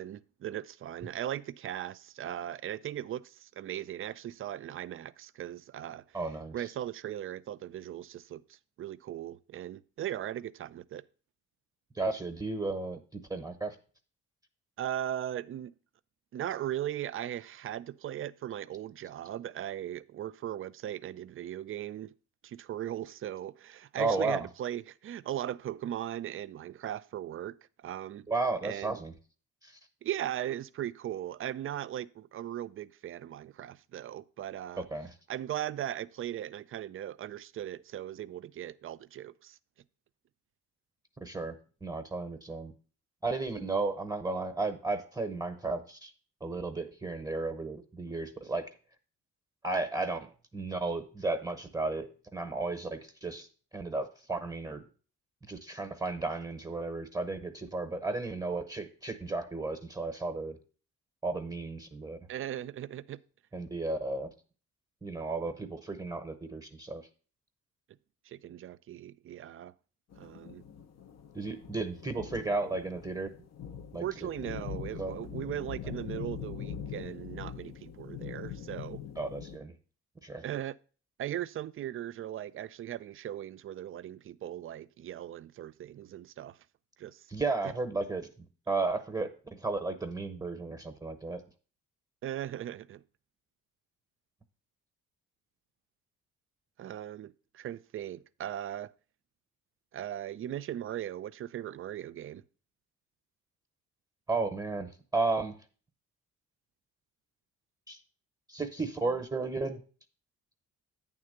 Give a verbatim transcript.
then it's fun. I like the cast, uh, and I think it looks amazing. I actually saw it in IMAX because uh, oh, nice. when I saw the trailer, I thought the visuals just looked really cool, and they are. I had a good time with it. Gotcha. Do you uh do you play Minecraft? Uh, n- not really. I had to play it for my old job. I worked for a website and I did video game tutorials, so I Oh actually had to wow. play a lot of Pokemon and Minecraft for work. Um, Wow, that's and awesome. yeah, it's pretty cool. I'm not like a real big fan of Minecraft though, but uh, Okay. I'm glad that I played it and I kind of know understood it, so I was able to get all the jokes. For sure. No, I totally understand. I didn't even know, I'm not gonna lie. I've I've played Minecraft a little bit here and there over the, the years, but like I I don't know that much about it, and I'm always like just ended up farming or just trying to find diamonds or whatever. So I didn't get too far, but I didn't even know what chick chicken jockey was until I saw the all the memes and the and the uh you know all the people freaking out in the theaters and stuff. Chicken jockey, yeah. Um, Did you did people freak out like in the theater? Like Fortunately, no. It, so we went like in the middle of the week and not many people were there. So oh that's good for sure. uh, I hear some theaters are like actually having showings where they're letting people like yell and throw things and stuff. Just Yeah, I heard like a uh I forget they call it like the meme version or something like that. um, trying to think. Uh, uh, you mentioned Mario. What's your favorite Mario game? Oh man. Um sixty-four is really good.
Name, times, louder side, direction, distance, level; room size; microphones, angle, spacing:
voice 1, 0.0-6.2 6.5-11.1 14.8-15.7 16.3-22.1 22.4-28.3 28.6-29.0 30.0-34.9 35.3-39.6 62.3-63.2 68.3-69.7 70.2-70.6 74.0-79.0 80.4-80.8 81.2-86.6 87.0-87.3 92.2-93.0 96.8-98.9 99.9-102.4, right 11 dB, 45° right, 0.4 m, -38 dB
voice 2, 6.1-6.7 11.9-13.8 24.0-24.5 28.3-29.1 29.6-29.8 34.8-35.1 41.2-42.7 43.2-46.1 46.4-48.7 49.6-53.5 53.7-54.8 55.4-60.6 61.2-62.2 63.5-64.3 65.0-67.1 71.3-73.3 73.9-74.3 74.7-75.1 79.2-79.7 80.2-80.4 87.3-91.4 104.3-105.6 107.9-108.0 108.5-109.8, right 3 dB, 10° right, 0.8 m, -34 dB
sound 1, 70.1-79.6, left 8 dB, 60° left, 0.7 m, -42 dB
8.6 x 3.7 x 6.4 m
cardioid pair, 90°, 30 cm